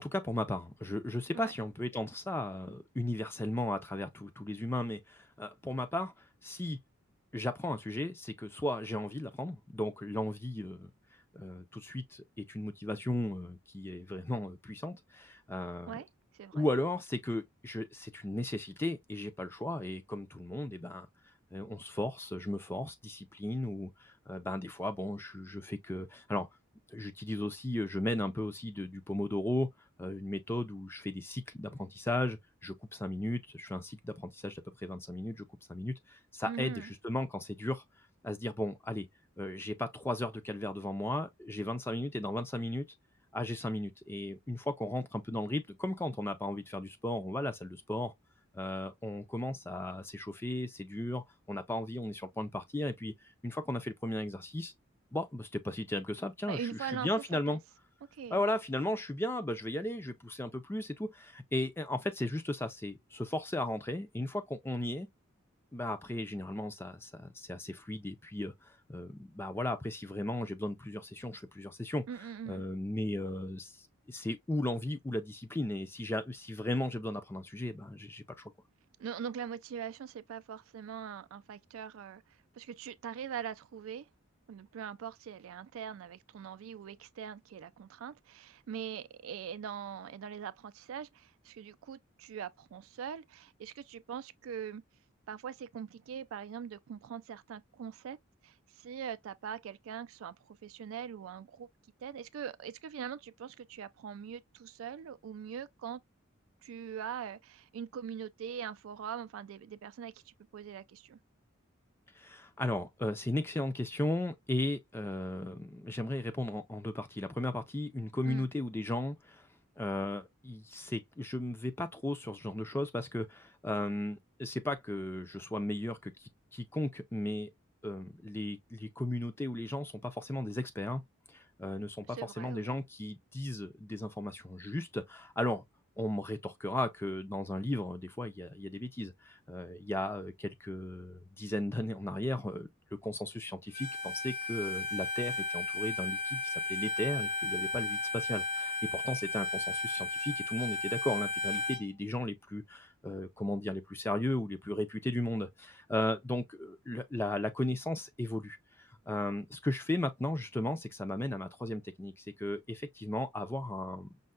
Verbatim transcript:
tout cas pour ma part, hein. Je je sais pas Ouais. si on peut étendre ça, heu, universellement à travers tous tous les humains, mais, heu, pour ma part, si j'apprends un sujet, c'est que soit j'ai envie de l'apprendre, donc l'envie, heu heu, tout de suite est une motivation, heu, qui est vraiment, heu, puissante, heu, Ouais, c'est ou vrai. alors c'est que je c'est une nécessité et j'ai pas le choix et comme tout le monde et ben, heu, on se force, je me force, discipline ou, heu, ben, des fois bon je je fais que alors j'utilise aussi, heu, je mène un peu aussi de du pomodoro, heu, une méthode où je fais des cycles d'apprentissage, je coupe cinq minutes, je fais un cycle d'apprentissage d'à peu près vingt-cinq minutes, je coupe cinq minutes. Ça aide Mmh. justement quand c'est dur à se dire: «Bon allez, heu, j'ai pas trois heures de calvaire devant moi, j'ai vingt-cinq minutes et dans vingt-cinq minutes, ah j'ai cinq minutes» et une fois qu'on rentre un peu dans le rythme, comme quand on n'a pas envie de faire du sport, on va à la salle de sport, heu, on commence à s'échauffer, c'est dur, on n'a pas envie, on est sur le point de partir et puis une fois qu'on a fait le premier exercice, bon, bah, c'était pas si terrible que ça, tiens, Bah, une je je fois suis bien lancé, ça finalement. passe. OK. Ah voilà, finalement je suis bien, bah, je vais y aller, je vais pousser un peu plus et tout et en fait, c'est juste ça, c'est se forcer à rentrer et une fois qu'on on y est, bah, après généralement ça ça c'est assez fluide et puis, heu heu, bah, voilà, après si vraiment j'ai besoin de plusieurs sessions, je fais plusieurs sessions, Mmh, mmh mh. heu, mais heu, c c'est ou l'envie ou la discipline et si j'a si vraiment j'ai besoin d'apprendre un sujet, ben, j'ai j'ai pas le choix, quoi. Non, donc la motivation, c'est pas forcément un un facteur, heu, parce que tu tu arrives à la trouver, de peu importe si elle est interne avec ton envie ou externe qui est la contrainte, mais et dans et dans les apprentissages, parce que du coup tu apprends seul, est-ce que tu penses que parfois c'est compliqué, par exemple, de comprendre certains concepts si, heu, tu as pas quelqu'un, que ce soit un professionnel ou un groupe qui t'aide? Est-ce que est-ce que finalement tu penses que tu apprends mieux tout seul ou mieux quand tu as, heu, une communauté, un forum, enfin des des personnes à qui tu peux poser la question? Alors, heu, c'est une excellente question et hem, j'aimerais y répondre en en deux parties. La première partie, une Mmh. communauté ou des gens, heu, i c'est je ne vais pas trop sur ce genre de choses parce que, hem, c'est pas que je sois meilleur que qui quiconque, mais, hem, les les communautés ou les gens sont pas forcément des experts, heu, ne sont pas C'est forcément vrai, des oui. gens qui disent des informations justes. Alors, on me rétorquera que dans un livre, des fois, il y a il y a des bêtises. Heu, il y a, heu, quelques dizaines d'années en arrière, heu, le consensus scientifique pensait que la Terre était entourée d'un liquide qui s'appelait l'éther et qu'il y avait pas le vide spatial et pourtant c'était un consensus scientifique et tout le monde était d'accord, l'intégralité des des gens les plus, heu, comment dire? Les plus sérieux ou les plus réputés du monde. Heu, donc, heu, le la la connaissance évolue. Hem, ce que je fais maintenant justement, c'est que ça m'amène à ma troisième technique. C'est qu'effectivement avoir un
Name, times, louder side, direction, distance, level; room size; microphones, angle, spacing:
voice 1, 0.0-6.1 6.4-6.8 7.3-10.9 11.3-16.0 16.5-21.1 21.5-26.5 26.9-29.7 30.0-37.8 38.2-39.1 39.4-42.9 43.3-48.1 48.5-53.1 53.4-54.7 55.1-57.6 58.3-65.1 65.7-72.1 72.5-78.5 112.2-119.5 119.8-127.5 127.8-131.0 131.3-135.6 136.0-142.7 143.0-164.1, left 1 dB, 10° left, 0.4 m, -36 dB
voice 2, 16.3-16.7 36.4-36.9 56.5-57.6 58.1-58.4 72.1-72.6 79.0-82.2 82.5-84.1 84.5-94.8 95.3-98.2 98.4-101.7 102.0-106.0 106.6-111.2 118.2-118.5 132.1-132.8, right 8 dB, 80° right, 0.3 m, -42 dB
Bowed string instrument, 143.7-151.9, left 3 dB, 45° left, 0.8 m, -34 dB
5.4 x 2.1 x 2.4 m
head